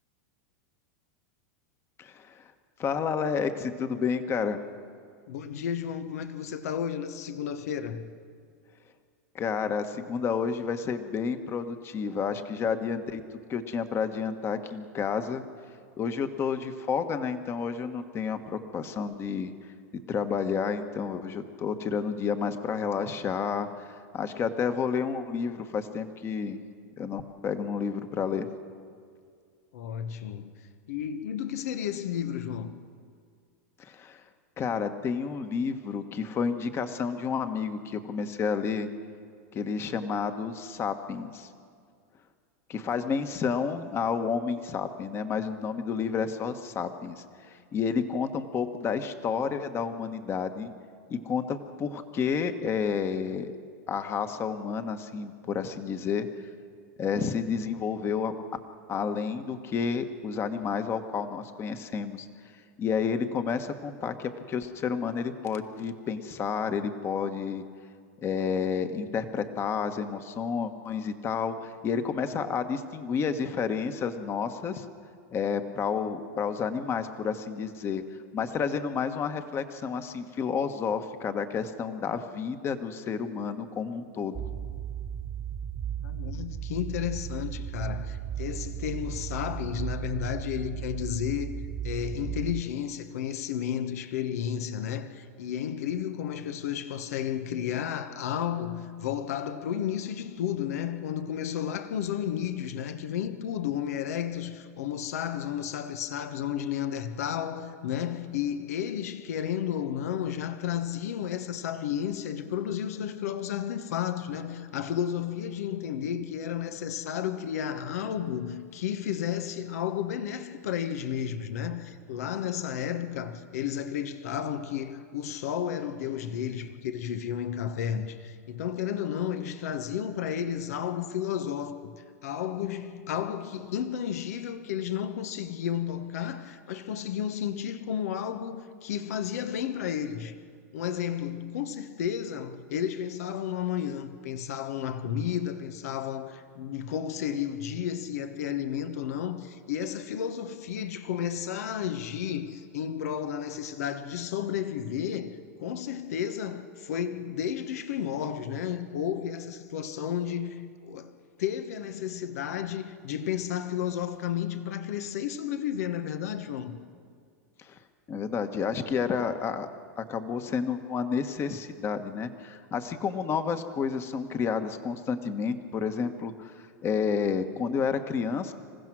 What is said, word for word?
Fala Alex, tudo bem, cara? Bom dia, João. Como é que você está hoje nessa segunda-feira? Cara, a segunda hoje vai ser bem produtiva. Acho que já adiantei tudo que eu tinha para adiantar aqui em casa. Hoje eu estou de folga, né? Então hoje eu não tenho a preocupação de, de trabalhar. Então hoje eu estou tirando o dia mais para relaxar. Acho que até vou ler um livro. Faz tempo que eu não pego um livro para ler. Ótimo. E, e do que seria esse livro, João? Cara, tem um livro que foi indicação de um amigo que eu comecei a ler, que ele é chamado Sapiens, que faz menção ao Homem Sapiens, né? Mas o nome do livro é só Sapiens. E ele conta um pouco da história da humanidade e conta por que é, a raça humana, assim, por assim dizer, é, se desenvolveu a- a- além do que os animais ao qual nós conhecemos. E aí ele começa a contar que é porque o ser humano ele pode pensar, ele pode é, interpretar as emoções e tal. E ele começa a distinguir as diferenças nossas é, para os animais, por assim dizer, mas trazendo mais uma reflexão assim filosófica da questão da vida do ser humano como um todo. Caramba, que interessante, cara. Esse termo sapiens, na verdade, ele quer dizer é, inteligência, conhecimento, experiência, né? E é incrível como as pessoas conseguem criar algo voltado para o início de tudo, né? Quando começou lá com os hominídeos, né? Que vem tudo, Homo erectus, Homo sapiens, Homo sapiens sapiens, Homo de Neandertal, né? E eles, querendo ou não, já traziam essa sapiência de produzir os seus próprios artefatos, né? A filosofia de entender que era necessário criar algo que fizesse algo benéfico para eles mesmos, né? Lá nessa época, eles acreditavam que o sol era o deus deles, porque eles viviam em cavernas. Então, querendo ou não, eles traziam para eles algo filosófico, algo, algo que intangível que eles não conseguiam tocar, mas conseguiam sentir como algo que fazia bem para eles. Um exemplo, com certeza eles pensavam no amanhã, pensavam na comida, pensavam de como seria o dia, se ia ter alimento ou não, e essa filosofia de começar a agir em prol da necessidade de sobreviver, com certeza foi desde os primórdios, né? Houve essa situação onde teve a necessidade de pensar filosoficamente para crescer e sobreviver, não é verdade, João? É verdade. Acho que era a- acabou sendo uma necessidade, né? Assim como novas coisas são criadas constantemente, por exemplo, é, quando eu era criança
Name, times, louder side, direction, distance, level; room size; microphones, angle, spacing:
voice 1, 2.0-2.4 2.8-4.6 9.3-13.2 13.5-15.4 16.0-19.5 20.1-26.6 27.0-28.5 33.8-34.2 34.6-38.9 39.5-41.5 42.7-50.7 51.1-53.5 53.9-56.3 57.0-58.3 58.9-62.3 62.8-67.6 68.2-74.8 75.3-78.0 78.3-84.4 167.6-167.8 168.1-169.7 170.0-178.5, left 6 dB, 30° left, 1.4 m, -30 dB
voice 2, 5.3-8.1 29.7-30.5 30.9-32.7 86.0-140.4 140.7-161.1 161.4-166.8, left 9 dB, 75° left, 1.1 m, -32 dB
sound 1, 84.3-92.6, right 9 dB, 20° right, 0.5 m, -35 dB
27.0 x 15.5 x 6.2 m
hypercardioid pair, 120°, 8 cm